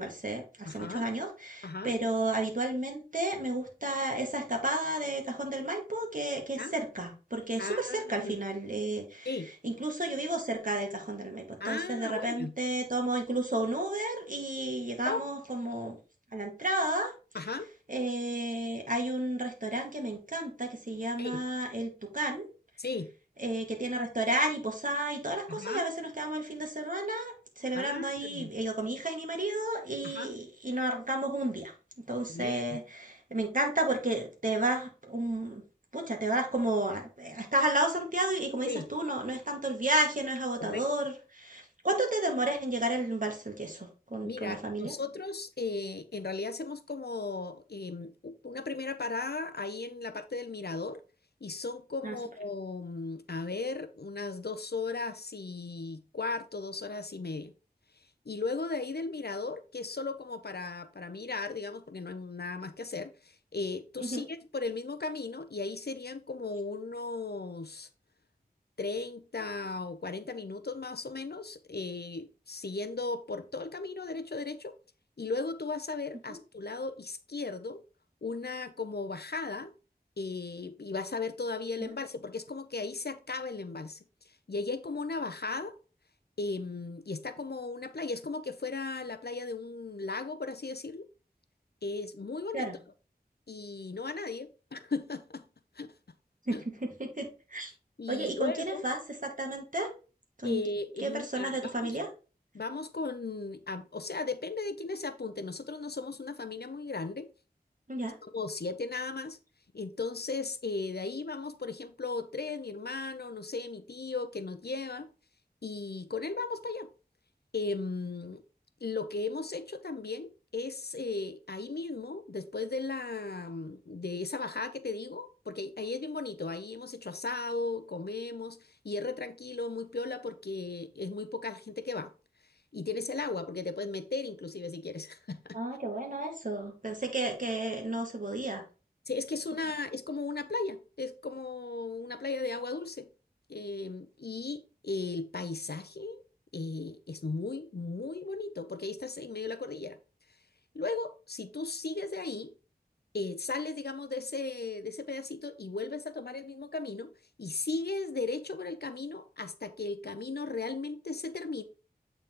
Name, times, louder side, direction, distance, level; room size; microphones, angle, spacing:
voice 1, 0.0-9.3 9.6-16.0 16.3-17.1 17.9-22.5 23.4-31.7 32.1-35.6 35.9-44.9 52.0-52.1 64.0-64.3 81.8-81.9 92.5-92.7 96.5-96.6 96.8-97.7 98.1-99.9 100.4-100.6 101.0-102.1 107.9-108.1 135.5-138.6, right 1 dB, 50° right, 2.1 m, -32 dB
voice 2, 0.6-1.1 1.6-2.0 6.6-6.7 7.6-8.4 9.3-9.5 11.6-12.5 15.0-15.2 17.3-17.7 21.2-21.4 22.8-23.1 25.5-25.9 27.7-28.5 30.0-30.4 32.3-32.8 38.7-38.8 40.6-40.8 44.2-51.0 51.4-57.5 58.3-67.9 68.8-74.8 75.2-77.8 78.2-79.7 80.2-84.0 84.5-85.7 86.4-91.1 91.8-92.7 93.5-95.4 95.8-95.9 96.5-96.6 98.0-98.8 100.4-102.0 102.5-107.3 108.2-109.4 109.7-115.1 115.6-116.9 117.5-118.4 118.8-132.1 132.7-135.6 139.1-143.1 143.5-146.2 146.5-150.0 150.7-152.5 153.1-157.1 157.4-161.6, left 3 dB, 75° left, 0.7 m, -36 dB
8.5 x 4.1 x 3.7 m
wide cardioid pair, 40°, 17 cm